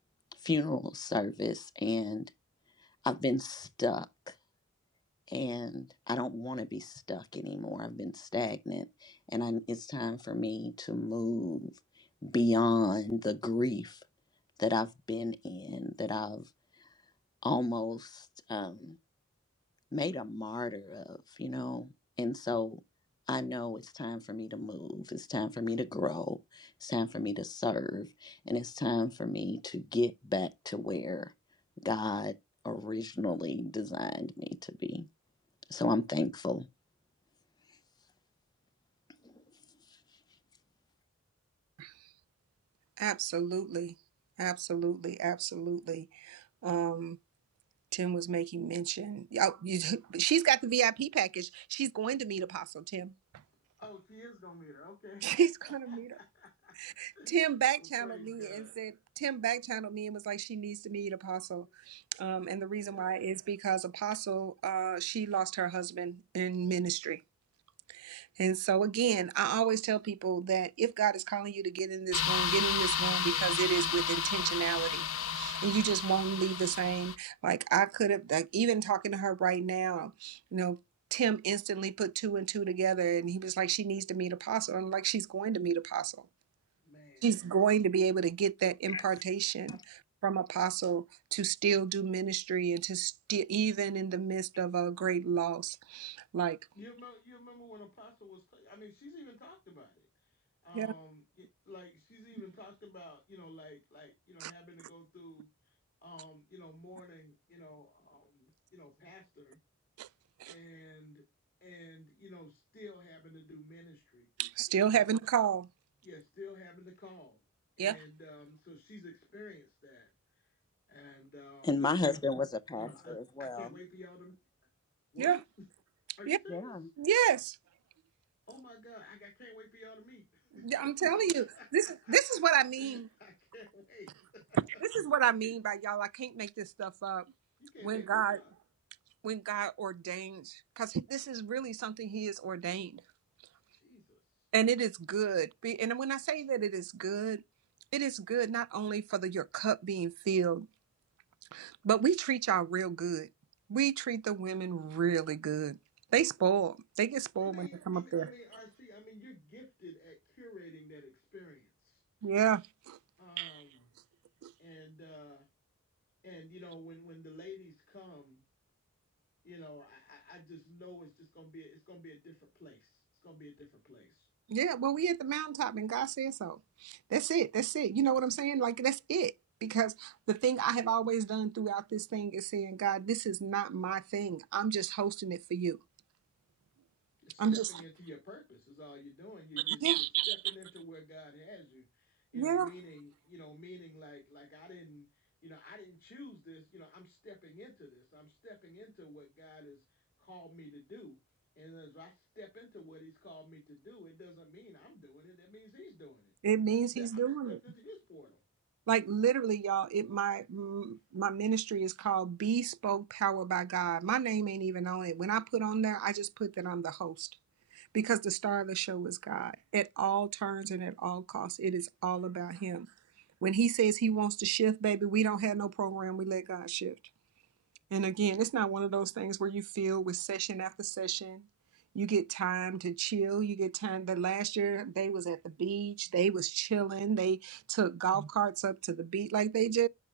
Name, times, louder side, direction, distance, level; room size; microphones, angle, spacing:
voice 1, 0.4-2.3 3.0-4.3 5.3-11.7 12.2-14.0 14.6-16.5 17.4-19.0 19.9-21.9 22.2-22.8 23.3-31.3 31.8-32.3 32.6-35.1 35.7-36.7 39.2-39.4 88.9-89.0 89.7-89.8 121.6-123.7 126.5-126.9, left 2 dB, 20° left, 0.4 m, -34 dB
voice 2, 43.0-43.9 44.4-47.2 47.9-53.1 55.2-56.1 56.8-67.2 67.9-80.8 81.1-86.2 87.2-91.0 91.3-96.6 100.7-100.9 104.4-104.5 110.0-110.1 110.4-110.5 114.4-115.7 117.8-118.0 125.2-125.4 126.3-126.4 127.0-127.6 130.5-131.5 131.7-133.1 134.8-137.2 137.8-138.4 139.2-143.0 144.5-147.4 147.9-150.7 151.5-153.3 153.7-155.8 156.1-158.3 162.2-163.0 163.4-163.5 164.4-164.5 174.5-179.3 179.6-185.8 187.4-187.7 189.7-190.4 192.3-192.7 206.4-207.6 208.9-217.3 217.8-222.9 223.4-227.0 227.9-231.4 231.9-239.9, right 8 dB, 90° right, 0.3 m, -31 dB
voice 3, 53.8-56.8 57.1-57.4 57.8-58.8 61.6-61.7 62.8-63.4 86.8-87.3 96.7-109.6 110.5-111.2 111.6-114.3 114.9-115.0 116.0-117.4 117.8-120.6 120.9-121.7 122.8-124.4 125.1-125.4 126.2-126.7 128.5-130.9 131.3-132.4 132.8-134.6 135.2-135.4 137.6-138.5 143.7-144.5 157.4-162.0 163.2-163.9 164.6-165.5 166.2-168.4 169.4-174.3 187.2-201.2 201.6-206.3 206.9-208.4 222.6-222.7, left 1 dB, 45° left, 2.0 m, -52 dB
sound 1, 72.1-77.2, left 8 dB, 70° left, 0.7 m, -32 dB
10.0 x 5.9 x 2.3 m
head